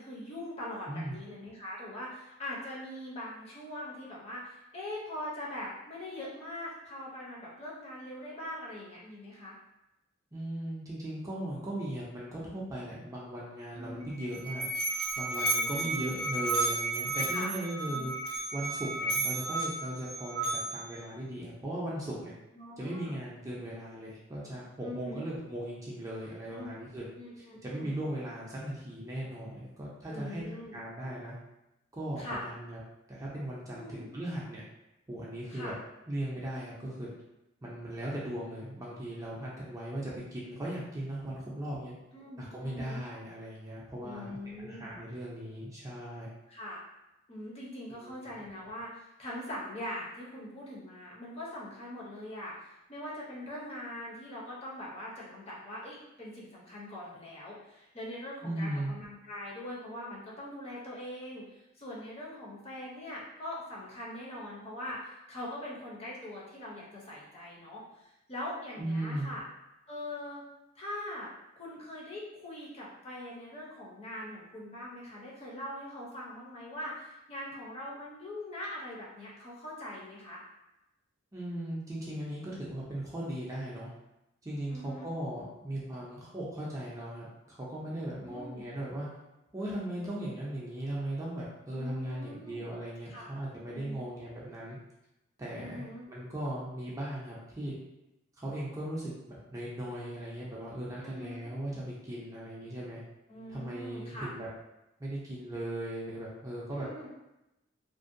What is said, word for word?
คือยุ่งตลอดแบบนี้เลยไหมคะ หรือว่าอาจจะมีบางช่วงที่แบบว่า เอ๊ะ พอจะแบบไม่ได้เยอะมาก พอประมาณแบบเลิกงานเร็วได้บ้าง อะไรอย่างเงี้ย มีไหมคะ? อืม จริง ๆ ก็ ก็มีอะ มันก็ทั่วไปแหละ บางวันงานอืเราก็เยอะม มาก บางวันมันก็ไม่เยอะเลย อะไรเงี้ย แต่ที่ค่แน่ ะ ๆ ก็คือวันศุกร์เนี่ย เราจะค่อย เราจะพอจัดการเวลาได้ดีครับ เพราะว่าวันศุกร์เนี่ยอ๋จะไม่มีงาอ นเกินเวลาเลย ก็จะ หก โมง ก็เลิก อืม หก โมงจริง ๆ เลย อะไรปรอืะมาณนี้ คือจะไม่ม ๆ ๆ ๆ มีล่วงเวลาสักนาทีแน่นอนเลย ก็ถ้าอืจะให้จัดกาม รได้นะ ก็คป่ระะ มาณนี้ครับ แต่ถ้าเป็นวันจันทร์ถึงอืม พฤหัสเนี่ย โอ้โฮ อันนี้คือค่แบบะ เลี่ยงไม่ได้ครับ ก็คือมัน มันแล้วแต่ดวงเลย บางทีเรานัดกันไว้ว่าจะไปกิน เขาอยากกินนะวันครบรอบ เงี้ย อือะ ก็ไม่ไดม ้ ๆ อะไรอย่างเงี้ย เพราะอืว่าติดปัญหาม ในเรื่องนี้ ใช่ ค่ะ อืม จริง ๆ ก็เข้าใจนะว่า ทั้ง สาม อย่างที่คุณพูดถึงมา มันก็สำคัญหมดเลยอะ ไม่ว่าจะเป็นเรื่องงานที่เราก็ต้องแบบว่าจัดลำดับว่า เอ๊ะ เป็นสิ่งสำคัญก่อนอยู่แล้ว แล้วในเรื่องขอืองการออกกม ำลังกายด้วย เพราะว่ามันก็ต้องดูแลตัวเอง ส่วนในเรื่องของแฟนเนี่ยก็สำคัญแน่นอน เพราะว่าเขาก็เป็นคนใกล้ตัวที่เราอยากจะใส่ใจเนาะ แล้วอย่าองเงี้ยอะืม ค่ะ เอ่อ ถ้าคุณเคยได้คุยกับแฟนในเรื่องของงานของคุณบ้างไหมคะ? ได้เคยเล่าให้เขาฟังบ้างไหมว่า งานของเรามันยุ่งนะ อะไรแบบเนี้ย เขาเข้าใจไหมคะ? อืม จริง ๆ อันนี้ก็ถือว่าเป็นข้อดีได้เนาะ จริง ๆ เขอือฮาึ ก็มีความเข้าอกเข้าใจเราครับ เขาก็ไม่ได้แบบงอแง อืม แบบว่า "โอ๊ย ทำไมต้องอย่างงั้นอย่างงี้ ทำไมต้องแบบ เออ อืทำงานอย่างเดียว" ม อะไรเงี้ย ค่เขะ าอาจจะไม่ได้งออืม แงแบบนั้น แต่อือฮึ มันก็มีบ้างครับที่เขาเองก็รู้สึกแบบนอย ๆ อะไรเงี้ย แบบว่า เออ นัดกันแล้อือฮึ วว่าจะไปกิน อะไรงี้ ใช่ไหม อืทำไมม คถ่ึงะ แบบไม่ได้กินเลย หรือแบบ เออ ก็แบบ อืม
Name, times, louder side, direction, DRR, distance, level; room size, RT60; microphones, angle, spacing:
voice 1, 0.0-9.6 13.7-14.2 15.5-16.0 17.3-17.5 17.9-18.1 22.5-23.2 24.8-25.2 26.5-26.7 27.1-28.0 30.1-30.8 32.2-32.4 33.7-34.1 35.5-35.7 42.1-43.0 44.0-44.9 46.5-46.8 47.3-69.4 69.9-70.4 70.8-71.3 71.5-80.4 84.7-85.1 88.2-88.6 91.7-92.7 93.1-93.3 93.7-94.0 95.6-96.1 101.0-101.5 103.3-104.3 106.7-107.1, left 1 dB, 30° left, -5 dB, 0.6 m, -42 dB
voice 2, 10.3-18.1 18.5-22.3 22.8-27.0 27.6-30.4 30.7-31.4 31.9-32.8 33.1-34.6 35.1-35.7 36.1-37.1 37.6-41.9 42.4-44.4 44.6-46.3 47.9-48.3 58.4-58.9 68.8-69.3 81.3-83.9 84.4-89.1 89.5-94.8 95.4-97.8 98.4-103.0 103.5-104.5 105.0-106.9, right 1 dB, 15° right, -6 dB, 0.4 m, -38 dB
Musical instrument, 14.0-21.0, right 2 dB, 70° right, 0.4 m, -33 dB
2.5 x 2.1 x 2.5 m, 0.92 s
head